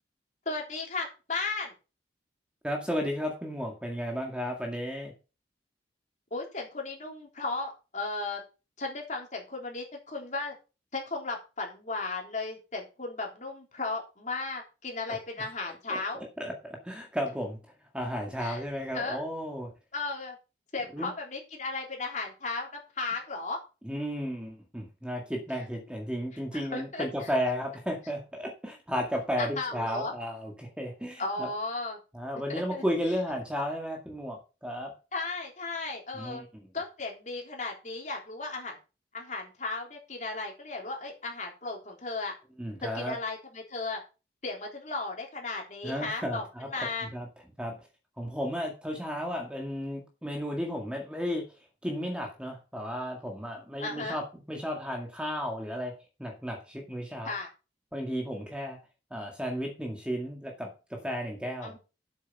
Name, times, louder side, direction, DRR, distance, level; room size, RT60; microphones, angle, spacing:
voice 1, 0.5-1.7 6.3-8.4 8.8-10.5 10.9-16.2 18.4-18.6 18.9-19.2 19.9-20.4 20.7-23.6 26.5-27.3 29.4-30.1 31.2-32.0 32.5-32.8 35.1-36.4 36.7-38.8 39.1-42.3 42.8-44.0 44.4-46.4 46.7-47.1 53.8-54.2 57.2-57.5 61.6-61.8, left 3 dB, 40° left, 0 dB, 3.5 m, -35 dB
voice 2, 2.6-5.1 15.9-17.6 17.9-19.7 20.9-21.1 23.8-31.5 32.1-34.9 36.1-36.5 42.6-43.2 45.8-46.7 47.0-47.3 47.6-47.8 48.2-51.4 51.8-55.9 56.2-57.3 57.9-58.8 59.1-61.7, equal, 5° right, 1 dB, 2.0 m, -33 dB
8.3 x 7.4 x 5.9 m, 0.32 s
head